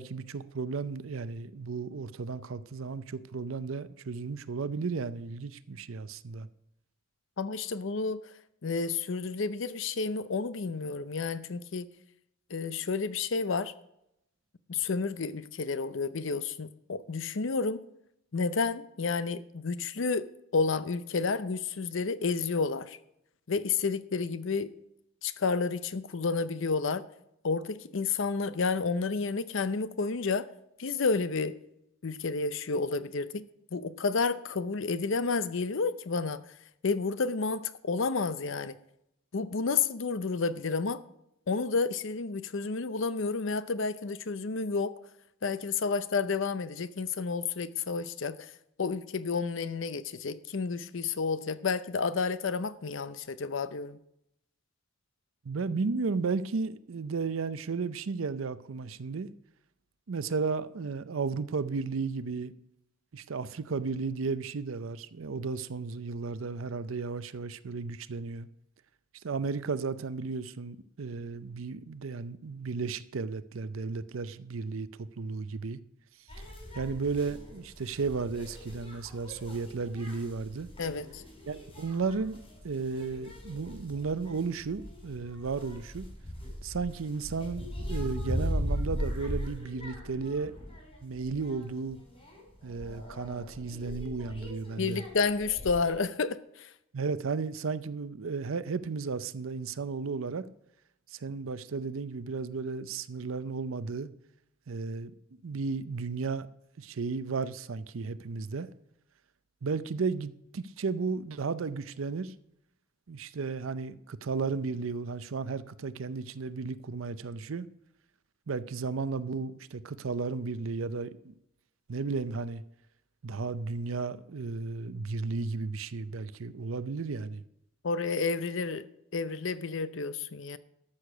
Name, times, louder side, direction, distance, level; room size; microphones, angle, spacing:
voice 1, 0.0-6.5 55.4-59.3 60.1-62.5 63.1-68.5 69.2-75.8 76.7-80.7 81.5-86.1 86.6-90.5 91.0-92.0 92.6-95.0 96.9-100.4 101.1-104.1 104.7-105.1 105.4-106.5 106.8-108.7 109.6-112.3 113.1-117.7 118.5-121.3 121.9-122.6 123.2-127.4, right 4 dB, 75° right, 0.6 m, -34 dB
voice 2, 7.4-8.2 8.6-11.9 12.5-13.7 14.7-17.8 18.3-20.3 20.5-23.0 23.5-24.7 25.2-27.0 27.4-30.4 30.8-31.6 32.0-33.4 33.7-36.4 36.8-38.8 39.3-41.0 41.5-44.9 45.4-48.5 48.8-54.0 80.8-81.2 94.8-96.7 127.8-128.9 129.1-130.6, left 4 dB, 65° left, 0.6 m, -30 dB
sound 1, 76.3-95.9, equal, 30° left, 4.4 m, -39 dB
13.0 x 6.6 x 6.2 m
head